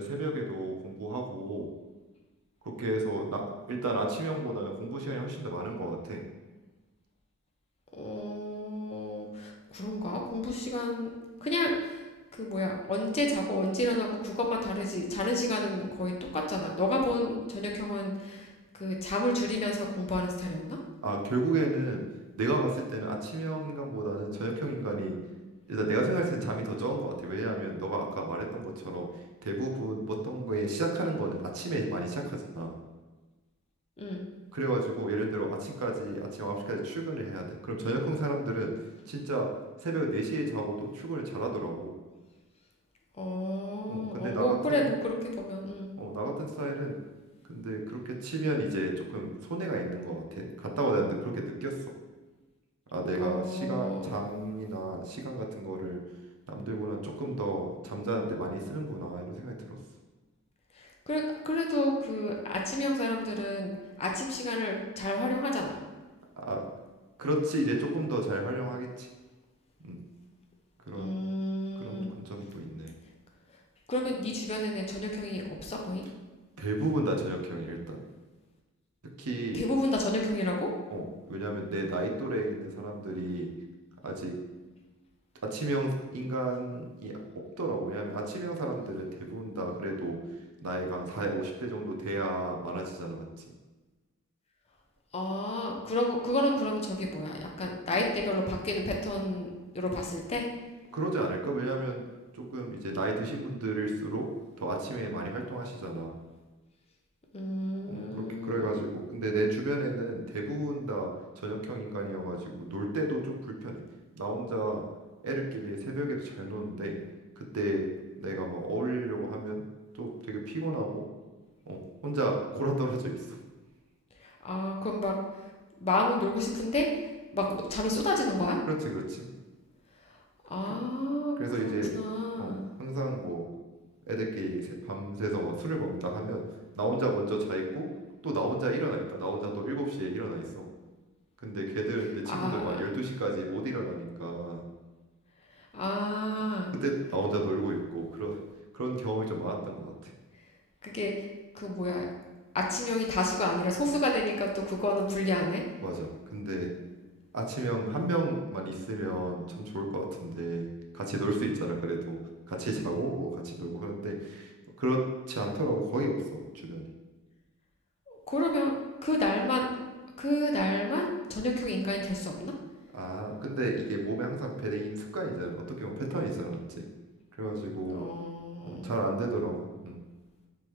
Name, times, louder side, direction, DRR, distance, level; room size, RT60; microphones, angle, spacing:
voice 1, 0.0-1.7 2.6-3.4 3.7-6.2 21.0-22.0 22.4-25.2 25.7-29.1 29.4-32.8 34.5-38.7 39.1-39.5 39.8-41.9 43.9-44.8 46.0-47.0 47.5-51.7 52.9-56.0 56.5-59.8 66.4-66.6 67.2-69.1 69.8-70.0 70.9-71.3 71.8-73.0 76.6-78.0 79.2-79.6 80.9-83.5 84.0-84.4 85.4-90.2 90.6-93.4 100.9-102.0 102.3-104.3 104.6-106.1 107.9-113.8 114.2-114.8 115.2-116.9 117.4-117.9 118.2-119.6 120.0-121.0 121.7-123.4 128.7-129.3 130.7-130.8 131.4-131.9 132.4-132.5 132.8-133.5 134.1-136.4 136.7-137.9 138.2-140.6 141.4-144.6 146.8-148.4 148.7-150.1 155.8-156.7 157.3-160.7 160.9-162.2 162.5-164.5 164.8-166.9 172.9-176.8 177.4-178.0 178.6-180.0, right 2 dB, 85° right, 1 dB, 0.7 m, -32 dB
voice 2, 7.9-11.1 11.4-12.1 12.3-20.8 34.0-34.2 43.2-45.9 53.2-54.1 60.8-65.8 70.9-72.1 73.9-76.0 79.5-80.7 95.1-100.5 107.3-108.7 124.2-125.2 125.8-126.9 127.3-128.6 130.5-132.7 142.3-142.8 145.6-146.8 150.8-151.3 151.5-152.1 152.5-155.6 168.1-168.7 169.0-169.7 170.2-172.5 177.9-178.9, left 1 dB, 25° left, 1 dB, 0.5 m, -31 dB
4.7 x 3.6 x 3.1 m, 1.2 s
head